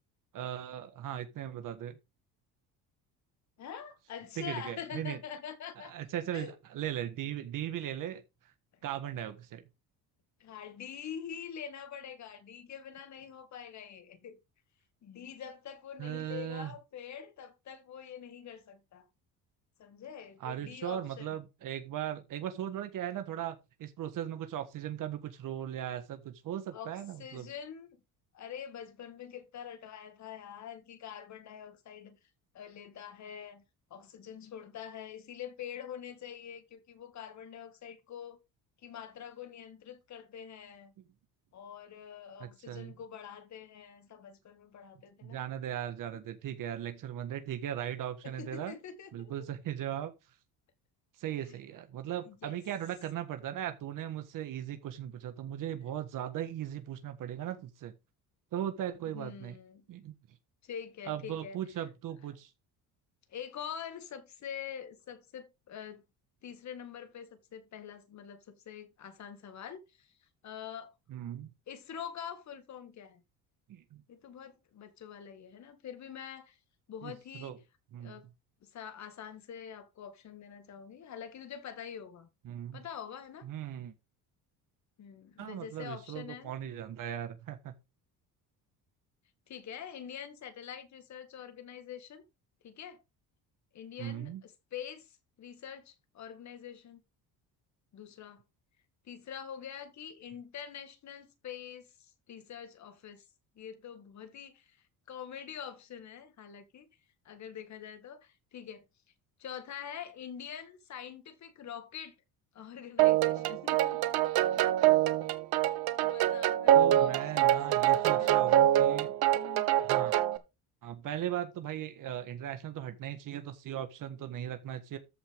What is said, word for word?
आ, हाँ इतने में बता दे। हाँ? ठीक है ठीक है, नहीं नहीं, अच्छा। अच्छा चल ले ले, डी डी भी ले ले, कार्बन डाइऑक्साइड। हाँ, डी ही लेना पड़ेगा, डी के बिना नहीं हो पाएगा ये। डी जब तक वो नहीं लेगा पेड़ तब तक वो ये नहीं कर सकता, समझे? तो are U D sure? Option. मतलब एक बार एक बार सोच लो ना, क्या है ना थोड़ा, इस प्रोसेस में कुछ ऑक्सीजन का भी कुछ रोल या ऐसा कुछ हो सकता है ना, मतलब। ऑक्सीजन? अरे बचपन में कितना रटवाया था यार कि कार्बन डाइऑक्साइड अ, लेता है, ऑक्सीजन छोड़ता है, इसीलिए पेड़ होने चाहिए क्योंकि वो कार्बन डाइऑक्साइड को की मात्रा को नियंत्रित करते हैं और अ, अच्छा, ऑक्सीजन को बढ़ाते हैं, ऐसा बचपन में पढ़ाते थे ना। जाने दे यार, जाने दे, ठीक है यार, लेक्चर बन रहे, ठीक है, राइट ऑप्शन है तेरा, बिल्कुल सही जवाब। सही है सही है यार, मतलब अभी यस। क्या थोड़ा करना पड़ता है ना यार, तूने मुझसे इजी क्वेश्चन पूछा तो मुझे बहुत ज्यादा ही इजी पूछना पड़ेगा ना तुझसे, तो होता है, कोई बात हम्म। नहीं। ठीक है अब ठीक है। पूछ, अब तू पूछ। एक और सबसे सबसे अ, तीसरे नंबर पे सबसे पहला मतलब सबसे आसान सवाल। अ, हम्म। इसरो का फुल फॉर्म क्या है? ये तो बहुत बच्चों वाला ही है ना, फिर भी मैं बहुत ही इसरो। अ, हम्म। सा- आसान से आपको ऑप्शन देना चाहूंगी, हालांकि तुझे पता ही होगा। हम्म। पता होगा, है ना? हम्म। हम्म, हाँ, तो जैसे मतलब इसरो ऑप्शन को है। कौन ही जानता है यार। ठीक है, इंडियन सैटेलाइट रिसर्च ऑर्गेनाइजेशन, ठीक है, इंडियन हम्म। स्पेस रिसर्च ऑर्गेनाइजेशन, दूसरा। तीसरा हो गया कि इंटरनेशनल स्पेस रिसर्च ऑफिस। ये तो बहुत ही कॉमेडी ऑप्शन है हालांकि, अगर देखा जाए तो। ठीक है, चौथा है इंडियन साइंटिफिक रॉकेट ऑर्गेनाइजेशन। मजाक तो मैं ना ये सोच रहा हूँ कि, हाँ हाँ, पहले बात तो भाई इंटरनेशनल तो हटना ही चाहिए, तो सी ऑप्शन तो नहीं रखना चाहिए।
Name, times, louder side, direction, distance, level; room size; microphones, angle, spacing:
voice 1, 0.3-1.9 4.4-5.2 5.8-8.2 8.8-9.6 16.0-16.7 20.4-27.5 42.4-42.9 45.2-48.7 49.1-50.1 51.2-57.9 58.5-59.6 59.9-60.1 61.1-62.5 71.1-71.5 73.7-74.0 77.0-77.1 77.4-77.6 77.9-78.1 82.4-82.8 83.4-83.9 85.4-87.7 94.0-94.4 116.7-119.1 119.9-120.2 120.8-125.0, right 11 dB, 60° right, 1.6 m, -38 dB
voice 2, 3.6-5.9 6.3-6.6 10.4-14.4 15.0-19.1 19.8-21.3 26.7-27.9 28.3-32.2 32.5-33.6 33.9-38.4 38.8-40.9 41.5-45.4 46.1-46.2 48.2-49.5 51.4-51.6 52.3-52.6 59.1-59.9 60.6-61.6 63.3-66.0 66.4-70.1 70.4-70.9 71.7-73.2 74.1-76.6 76.9-77.6 78.0-78.3 78.6-82.3 82.7-83.5 85.0-86.5 89.5-92.2 92.6-93.0 93.7-97.0 97.9-98.4 99.1-103.2 103.6-104.8 105.1-106.9 107.3-108.8 109.4-112.1 112.5-114.0 116.0-118.6 119.3-119.8, left 8 dB, 50° left, 2.1 m, -45 dB
sound 1, 113.0-120.4, right 12 dB, 75° right, 1.3 m, -25 dB
14.0 x 5.6 x 3.6 m
cardioid pair, 125°, 37 cm